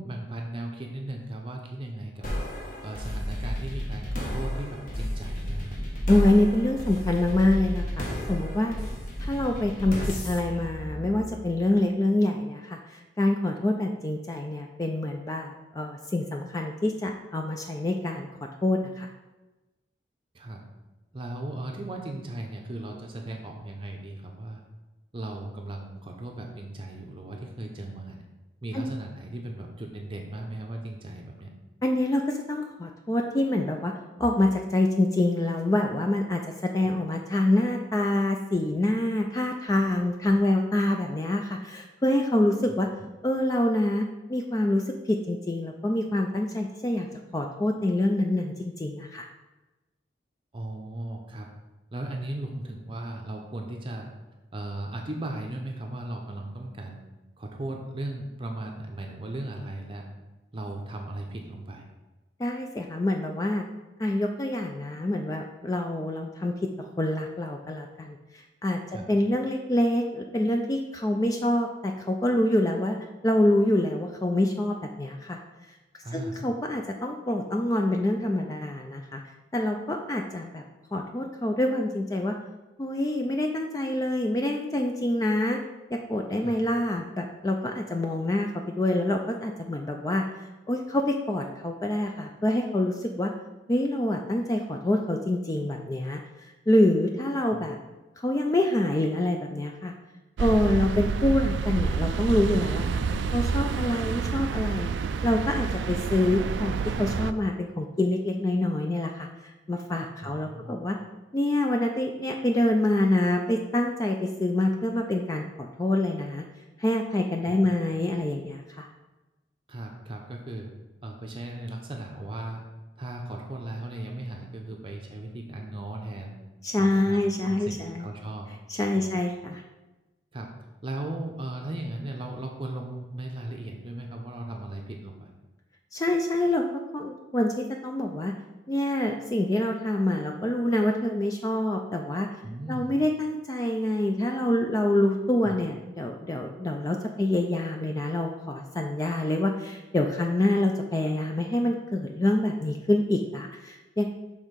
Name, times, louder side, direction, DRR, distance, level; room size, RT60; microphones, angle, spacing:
voice 1, 0.0-2.3 2.8-5.8 8.9-9.0 20.3-20.6 21.1-24.6 25.1-28.2 28.6-31.5 36.8-36.9 50.5-51.5 51.9-54.1 54.5-57.0 57.4-60.1 60.5-61.8 68.9-69.0 76.0-76.4 86.4-86.6 97.5-97.7 100.7-100.8 110.2-110.8 117.4-117.7 119.7-120.7 121.0-122.6 123.0-126.3 126.8-128.5 128.9-129.2 130.3-130.5 130.8-135.3 142.4-142.9 145.4-145.6, right 1 dB, 30° right, 2 dB, 0.6 m, -37 dB
sound 1, 2.2-11.7, equal, 45° left, 1.2 m, -32 dB
voice 2, 6.1-8.8 9.2-10.0 10.2-18.3 18.6-19.1 28.7-29.0 31.8-33.9 34.2-42.9 43.2-47.1 47.3-49.3 62.4-63.6 64.0-68.8 69.1-73.0 73.2-75.4 76.1-79.2 79.5-80.6 80.9-82.3 82.8-85.6 85.9-88.5 88.8-93.3 93.7-97.8 98.2-99.9 100.4-104.9 105.2-111.0 111.3-116.4 116.8-118.9 126.6-128.1 128.7-129.6 135.9-138.3 138.7-142.3 142.7-154.1, left 1 dB, 20° left, 3 dB, 0.3 m, -26 dB
sound 2, 100.4-107.3, right 5 dB, 80° right, 0.3 m, -28 dB
6.3 x 3.6 x 5.1 m, 1.1 s
head